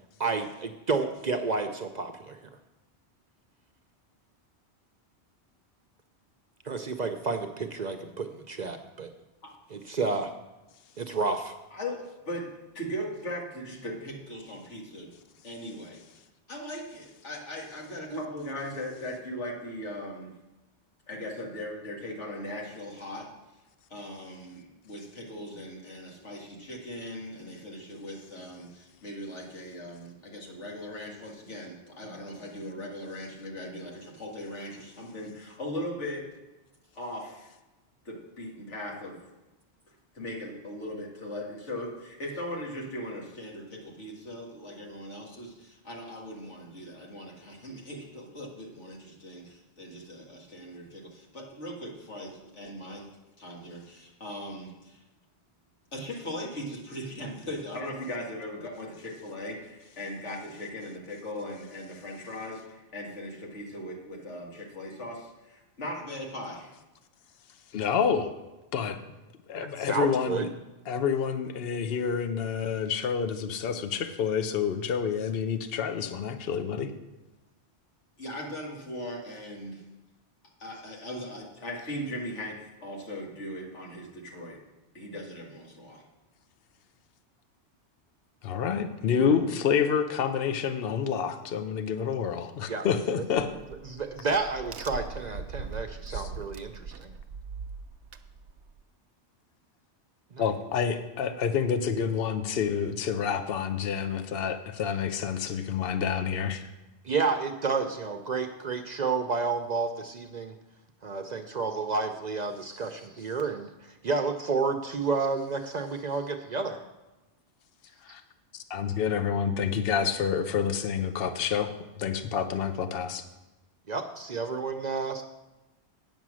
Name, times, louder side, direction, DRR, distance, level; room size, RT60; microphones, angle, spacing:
voice 1, 0.2-2.4 6.6-9.1 9.7-10.3 11.0-11.5 18.1-18.2 69.5-70.5 89.2-89.3 92.7-92.9 93.9-97.1 100.3-100.5 107.0-110.5 111.0-116.8 123.9-125.2, right 4 dB, 50° right, 6 dB, 0.6 m, -30 dB
voice 2, 11.7-15.1 15.4-16.0 16.5-20.3 21.1-23.3 23.9-36.3 36.9-37.5 38.1-39.2 39.9-53.1 53.4-55.0 55.9-66.7 78.2-79.8 80.6-84.6 84.9-86.0, left 1 dB, 85° left, -1 dB, 2.2 m, -39 dB
voice 3, 67.7-68.3 68.7-69.0 69.5-70.5 70.9-76.9 88.4-93.5 96.1-96.3 100.4-106.6 118.0-118.2 118.7-123.2, left 7 dB, 60° left, 9 dB, 0.9 m, -28 dB
Crack, 93.4-98.8, right 5 dB, 85° right, 0.9 m, -41 dB
9.1 x 7.2 x 6.1 m, 1.1 s
omnidirectional pair, 1.2 m